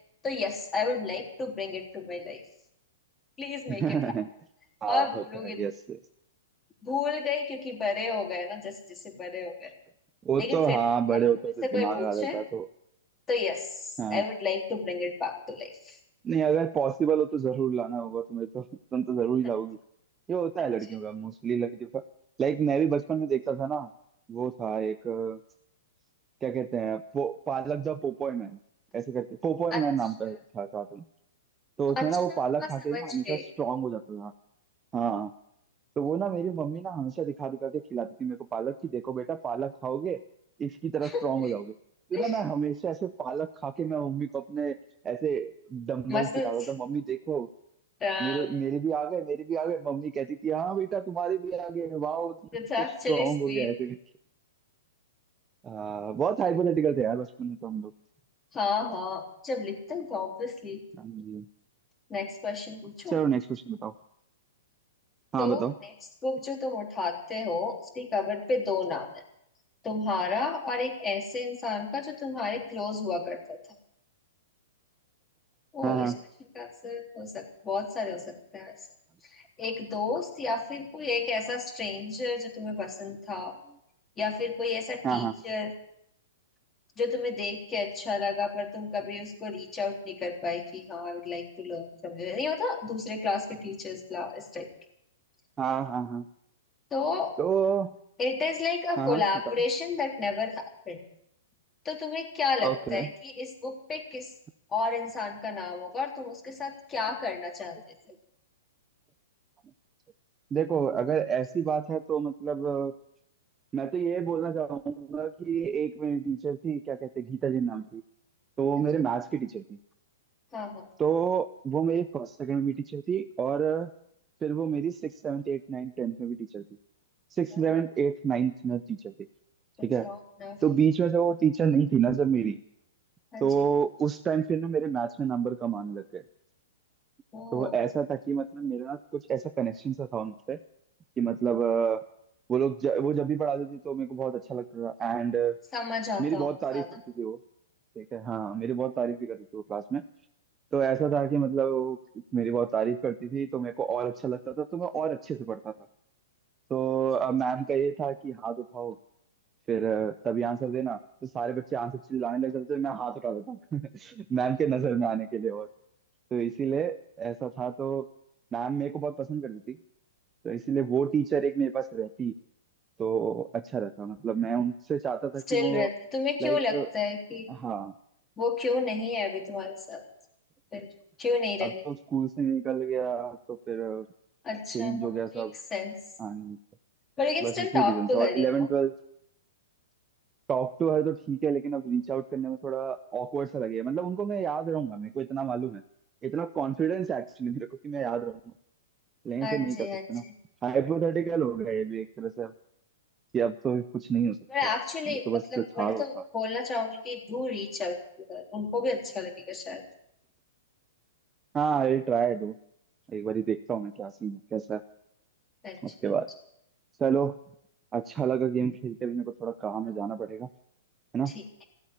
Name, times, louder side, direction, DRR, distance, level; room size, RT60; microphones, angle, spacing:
voice 1, 0.2-2.4 3.4-4.1 4.9-5.6 6.8-9.7 10.4-10.8 11.1-11.2 11.6-12.4 13.3-16.0 29.7-29.8 32.0-32.1 32.9-33.4 41.0-41.5 42.1-42.4 46.1-46.7 48.0-48.5 52.5-53.7 58.5-60.8 62.1-63.2 65.4-65.9 66.2-69.2 69.8-73.6 75.7-76.1 76.6-78.8 79.3-83.5 84.2-85.7 87.0-94.7 96.9-97.3 98.2-101.0 101.9-104.3 104.7-107.8 118.8-118.9 120.5-120.9 127.7-127.8 129.8-130.6 133.3-133.5 137.3-137.8 145.7-146.9 175.5-177.5 178.4-180.0 180.7-180.9 181.2-181.8 184.4-185.4 185.7-185.9 187.2-188.5 199.4-200.3 204.5-205.2 205.8-209.8 215.6-215.8 221.4-221.5, left 4 dB, 15° left, 1 dB, 3.6 m, -32 dB
voice 2, 3.7-4.3 4.8-6.0 10.2-12.7 14.0-14.2 16.2-18.7 18.9-19.8 20.3-22.0 22.4-23.9 24.3-25.4 26.4-28.6 28.9-31.0 31.8-34.3 34.9-35.3 36.0-40.2 40.6-41.7 42.1-44.8 45.0-47.5 48.2-52.4 53.1-54.0 55.6-57.9 61.0-61.5 63.1-63.9 65.3-65.7 75.8-76.2 85.0-85.3 95.6-96.3 97.4-97.9 99.0-99.5 102.6-103.1 110.5-112.9 113.7-118.0 118.6-119.8 121.0-123.9 124.4-126.6 127.3-129.1 129.8-130.1 130.6-132.6 133.4-136.2 137.5-140.6 141.2-142.0 142.5-145.5 146.2-147.4 148.0-150.0 150.7-152.0 152.3-155.8 156.7-159.0 159.7-165.7 166.3-168.1 168.5-169.8 170.4-172.3 173.0-175.9 176.4-176.9 177.5-177.9 181.6-184.1 184.7-185.5 186.2-186.6 187.4-188.9 190.5-195.8 196.2-198.4 199.2-200.2 200.6-202.5 203.3-204.4 205.1-206.0 211.5-212.5 213.1-214.8 215.8-216.3 217.0-217.4 217.9-220.5 221.1-221.3, right 7 dB, 15° right, 11 dB, 0.6 m, -29 dB
16.5 x 8.4 x 9.7 m, 0.74 s
hypercardioid pair, 140°, 0 cm